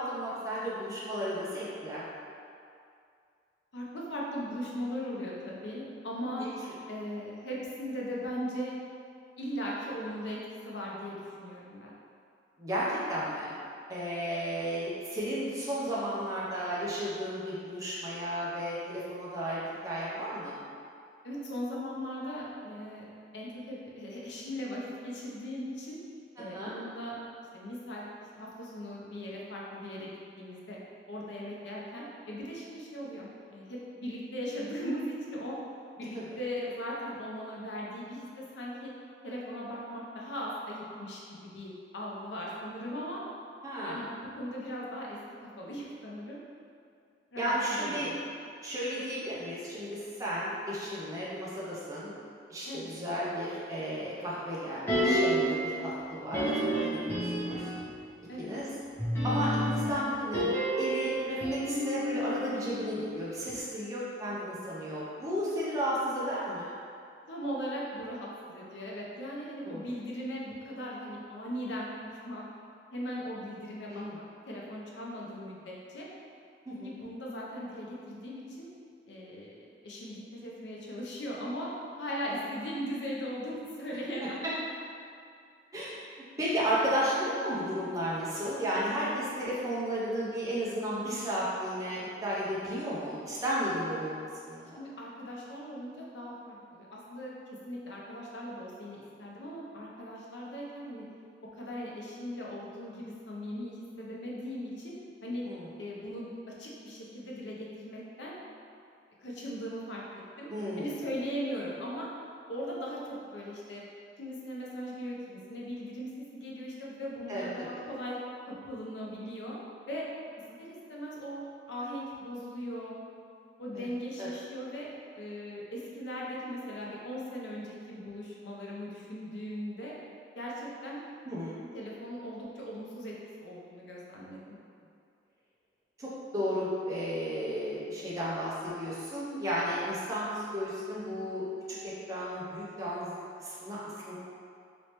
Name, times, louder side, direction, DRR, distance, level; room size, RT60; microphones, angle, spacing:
voice 1, 0.0-2.0 6.4-6.5 12.6-13.5 13.9-20.5 26.4-26.7 36.1-36.2 43.6-44.0 47.4-48.1 48.6-52.1 52.5-57.7 58.4-58.7 59.2-60.5 60.8-66.7 69.6-69.9 73.9-74.2 76.7-76.9 84.4-84.5 85.7-94.8 105.4-105.7 110.5-111.0 117.3-117.7 123.8-123.9 124.2-124.3 131.3-131.6 136.0-144.1, equal, 20° right, -8 dB, 0.5 m, -34 dB
voice 2, 3.7-6.5 6.9-8.7 9.4-10.4 10.6-12.0 21.2-23.1 23.3-26.0 26.4-27.2 27.5-28.1 28.3-30.8 31.1-35.6 36.0-38.9 39.2-43.2 43.8-45.2 45.6-46.4 47.3-48.1 52.6-52.9 58.3-58.5 67.3-72.4 72.9-76.1 76.8-78.7 79.1-81.7 82.0-84.4 94.8-101.0 101.5-104.9 105.2-105.4 105.8-106.3 106.6-108.4 109.2-110.0 110.4-110.5 110.8-112.1 112.5-113.8 114.2-118.2 118.5-119.6 119.9-120.1 120.6-121.4 121.7-122.9 123.6-124.9 125.1-129.9 130.3-131.0 131.7-133.1 133.4-134.6, equal, 85° left, -4 dB, 0.7 m, -39 dB
sound 1, 54.9-55.7 56.3-58.0 59.0-63.2 63.5-63.6, equal, 15° left, 0.7 m, -30 dB
3.1 x 3.0 x 2.9 m, 2.4 s
head